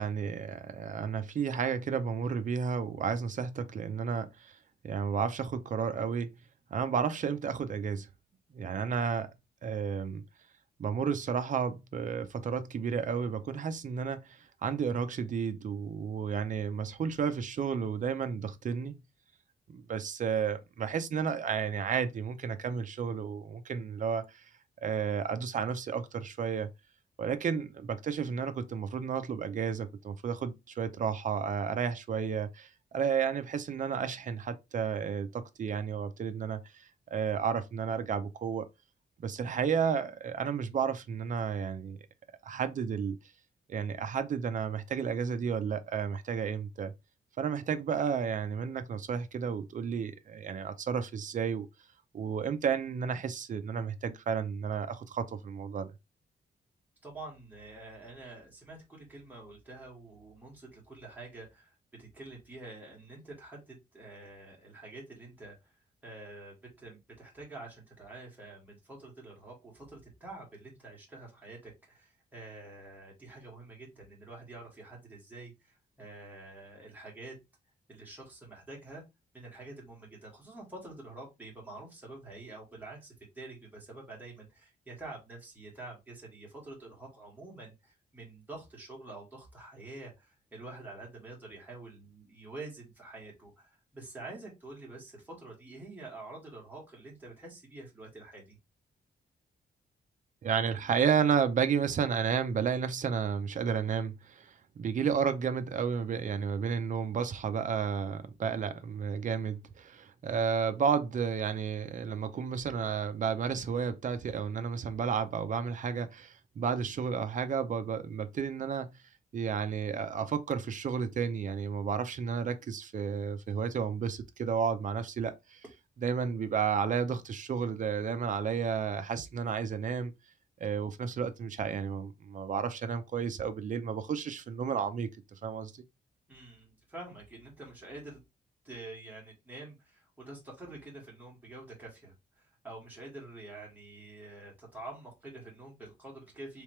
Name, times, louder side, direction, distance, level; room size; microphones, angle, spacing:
voice 1, 0.0-4.6 4.8-6.3 6.7-8.1 8.5-9.3 9.6-10.2 10.8-14.3 14.6-19.0 19.7-24.3 24.8-26.7 27.2-32.7 32.9-36.6 37.1-38.7 39.2-42.0 42.4-43.2 43.7-46.9 47.4-51.7 52.1-55.9 100.4-104.5 104.8-119.0 119.3-125.6 126.0-130.1 130.6-135.1 135.4-135.7, right 6 dB, 45° right, 0.5 m, -32 dB
voice 2, 57.0-65.7 66.0-77.4 77.9-79.0 79.3-98.6 136.3-138.2 138.6-146.6, right 2 dB, 10° right, 1.7 m, -47 dB
3.5 x 3.2 x 3.0 m
wide cardioid pair, 175°, 18 cm